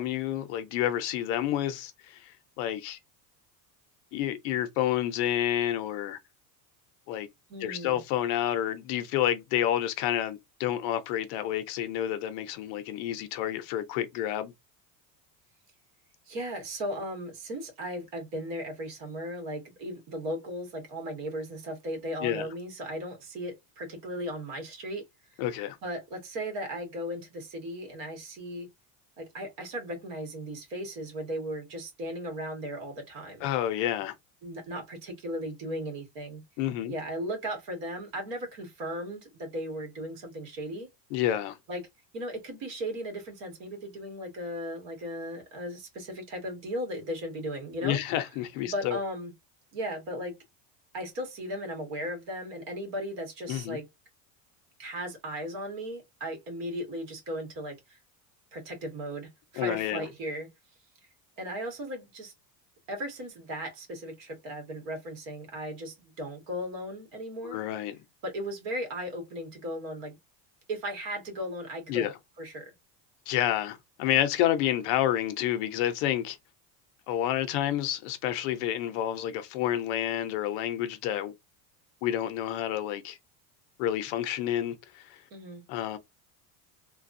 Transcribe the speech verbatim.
you? Like, do you ever see them with like ear earphones in or like their cell Mm. phone out, or do you feel like they all just kind of don't operate that way because they know that that makes them like an easy target for a quick grab? Yeah, so um since I've I've been there every summer, like ev- the locals, like all my neighbors and stuff, they they all Yeah. know me, so I don't see it particularly on my street. Okay. But let's say that I go into the city and I see like I, I start recognizing these faces where they were just standing around there all the time, Oh yeah. n- not particularly doing anything. Mhm. Yeah, I look out for them. I've never confirmed that they were doing something shady, Yeah. like, you know, it could be shady in a different sense. Maybe they're doing like a like a a specific type of deal that they shouldn't be doing, you know? Yeah, maybe But, so. um, yeah, but, like, I still see them and I'm aware of them, and anybody that's just, Mhm. like, has eyes on me, I immediately just go into, like, protective mode, fight Oh or yeah. flight here. And I also, like, just ever since that specific trip that I've been referencing, I just don't go alone anymore. Right. But it was very eye-opening to go alone, like, if I had to go alone, I Yeah. could for sure. Yeah. I mean, that's gotta be empowering too, because I think a lot of times, especially if it involves like a foreign land or a language that we don't know how to like really function in, Mhm. uh,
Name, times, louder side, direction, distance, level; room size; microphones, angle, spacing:
voice 1, 0.0-3.0 4.1-6.2 7.1-7.3 7.6-14.5 22.2-22.5 25.4-25.8 33.4-34.1 36.6-36.9 41.1-41.6 47.8-49.0 53.5-53.8 59.6-60.0 67.4-68.0 71.9-72.1 73.3-76.4 77.1-81.3 82.0-83.2 83.8-85.2 85.7-86.0, left 11 dB, 60° left, 0.6 m, -29 dB
voice 2, 7.5-8.0 16.3-25.0 25.8-28.7 29.2-33.4 34.4-36.4 36.9-40.9 41.7-41.8 42.1-48.0 48.6-49.3 49.7-50.3 50.9-53.8 54.8-58.0 58.5-60.5 61.4-62.3 62.9-67.6 68.2-70.2 70.7-72.1 72.4-72.7 85.3-85.6, equal, 55° right, 1.5 m, -36 dB
3.3 x 2.2 x 2.5 m
cardioid pair, 175°, 42 cm